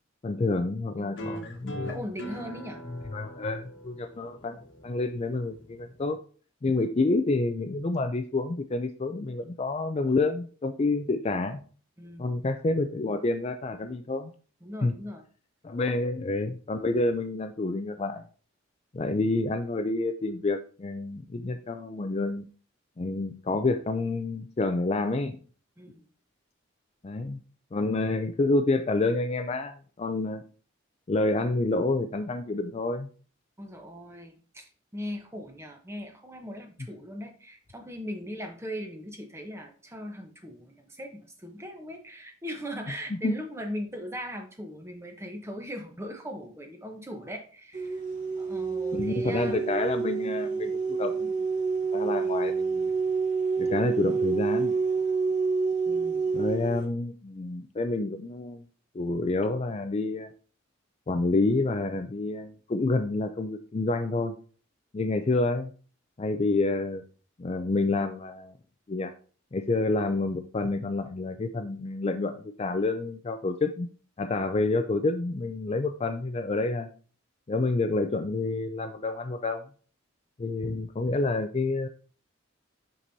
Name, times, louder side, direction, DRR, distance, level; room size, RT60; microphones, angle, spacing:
voice 1, 0.2-2.0 3.1-6.2 6.6-11.6 12.2-14.3 14.8-15.0 15.6-18.2 18.9-22.4 23.0-25.4 27.0-27.4 27.7-30.4 31.1-33.1 43.2-43.3 48.9-51.3 51.9-52.9 53.6-54.7 56.3-58.6 58.9-60.3 61.1-64.3 64.9-65.7 66.2-67.0 67.4-68.5 68.9-69.1 69.5-73.9 74.2-76.9 77.5-79.7 80.4-81.9, left 2 dB, 30° left, 8 dB, 0.4 m, -28 dB
voice 2, 1.0-1.5 1.8-2.8 12.0-12.4 14.6-15.2 25.8-26.1 33.6-34.7 34.9-48.0 48.4-49.7 55.9-56.3, equal, 15° right, 4 dB, 0.9 m, -39 dB
sound 1, 1.2-6.2, right 1 dB, 70° left, 1.2 m, -42 dB
sound 2, 47.7-56.8, right 4 dB, 40° right, 1.0 m, -28 dB
6.0 x 5.9 x 2.7 m, 0.40 s
head